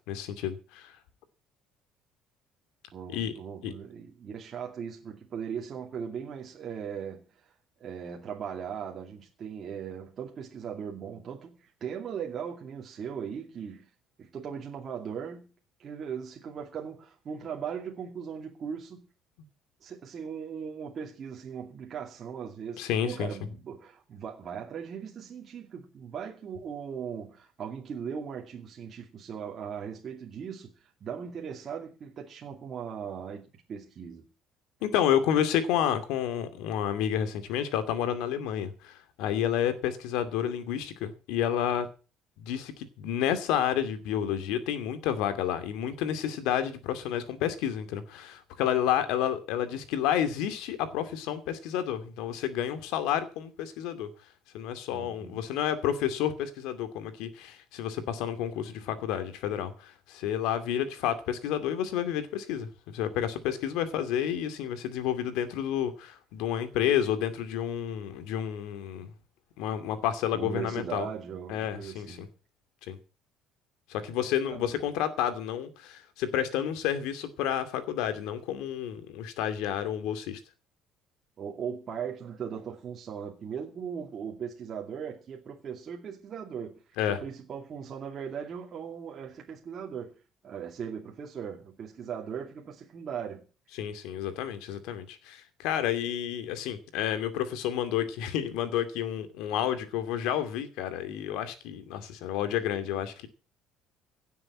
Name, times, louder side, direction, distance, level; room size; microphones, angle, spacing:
voice 1, 0.1-1.0 3.1-3.3 3.6-3.7 22.8-23.3 34.8-41.9 42.4-54.1 54.5-62.7 62.9-69.1 69.6-71.1 71.5-72.3 72.9-73.0 73.9-80.4 87.0-87.2 93.7-103.3, left 10 dB, 80° left, 2.5 m, -30 dB
voice 2, 2.9-7.3 7.8-13.9 14.2-15.5 15.8-19.1 19.8-34.3 54.9-55.4 70.3-72.3 74.5-74.8 81.4-86.8 87.1-90.2 90.4-93.5, right 7 dB, 35° right, 2.5 m, -39 dB
17.0 x 7.5 x 7.5 m
cardioid pair, 150°, 0 cm